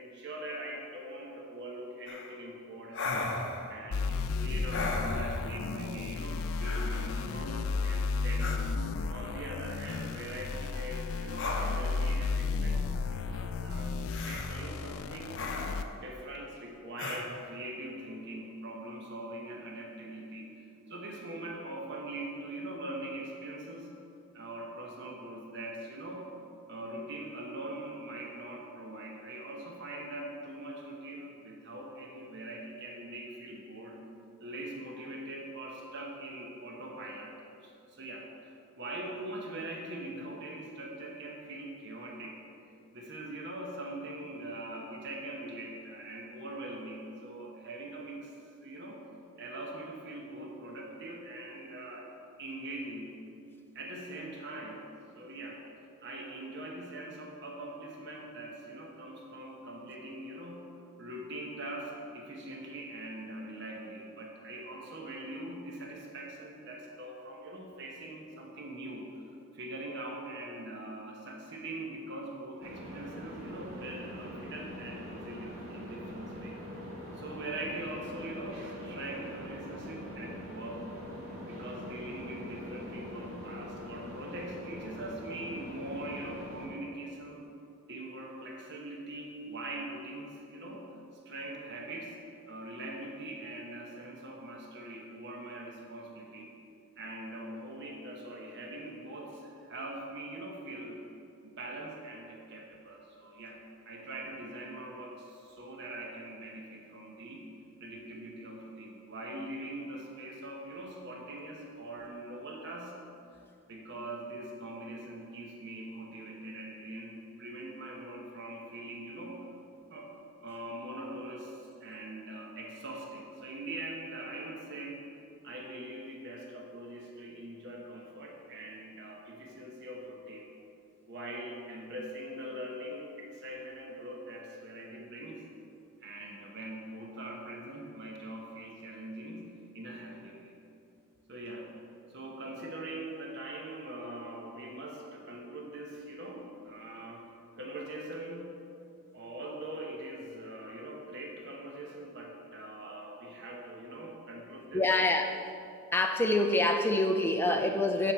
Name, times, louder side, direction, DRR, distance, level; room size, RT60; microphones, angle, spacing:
voice 1, 0.0-3.0 3.7-8.6 9.1-14.0 14.3-15.4 15.9-20.5 20.9-23.9 24.3-26.3 26.7-34.0 34.4-37.3 37.6-42.4 42.9-49.0 49.4-52.1 52.4-53.2 53.7-54.8 55.1-55.6 56.0-60.7 61.0-76.6 77.1-80.9 81.4-87.4 87.9-90.9 91.2-92.2 92.5-96.5 97.0-101.0 101.4-107.5 107.8-113.0 113.7-119.5 119.9-120.1 120.4-125.0 125.4-130.5 131.1-135.4 136.0-140.5 141.3-141.7 142.1-147.3 147.6-148.5 149.1-154.9, right 1 dB, 55° right, 0 dB, 1.0 m, -42 dB
sound 1, 2.1-2.3 2.9-3.8 4.7-5.6 6.6-7.2 8.4-8.6 9.8-10.3 11.4-12.0 14.1-14.7 15.3-16.0 17.0-17.3, left 2 dB, 60° left, 0.8 m, -36 dB
sound 2, 3.9-15.8, left 4 dB, 80° left, 0.4 m, -33 dB
sound 3, 72.6-86.7, left 1 dB, 80° right, 1.9 m, -43 dB
voice 2, 154.7-155.4 155.9-158.1, left 2 dB, 10° left, 4 dB, 0.5 m, -26 dB
7.5 x 5.3 x 6.8 m, 2.6 s
head